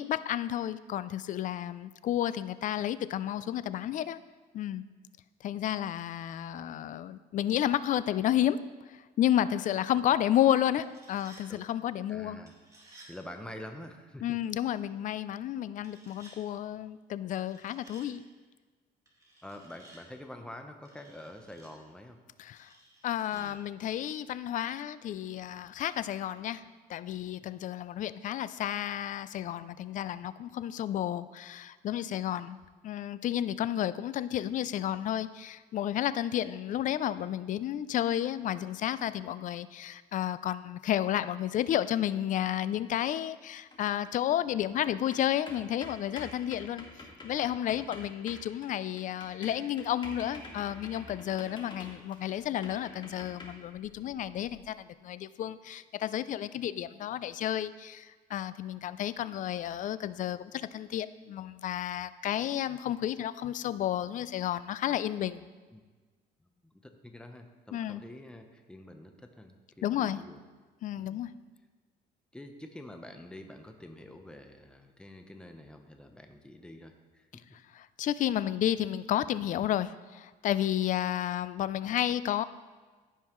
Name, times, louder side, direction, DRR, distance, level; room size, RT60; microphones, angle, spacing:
voice 1, 0.0-4.2 4.5-4.8 5.4-8.6 8.9-12.4 14.2-18.2 22.4-22.7 23.0-26.6 26.9-32.6 32.8-46.9 47.2-65.5 67.7-68.0 69.8-70.2 70.8-71.3 77.7-82.4, left 11 dB, 50° left, 15 dB, 0.4 m, -31 dB
sound 1, 10.6-11.4 12.5-13.1 15.8-16.4 17.3-18.1 19.1-20.0 20.8-21.7 22.6-23.4, right 2 dB, 20° right, 2.1 m, -56 dB
voice 2, 12.1-12.5 13.1-14.4 19.4-22.2 23.3-23.6 27.4-27.5 47.5-47.9 65.7-65.8 66.4-70.4 71.0-71.2 72.3-77.3, left 1 dB, 5° left, 5 dB, 0.8 m, -47 dB
sound 2, 43.7-44.1 44.4-44.5 44.7-45.2 45.5-54.7, left 2 dB, 25° left, 1.8 m, -47 dB
14.5 x 5.5 x 3.1 m, 1.4 s
cardioid pair, 110°, 17 cm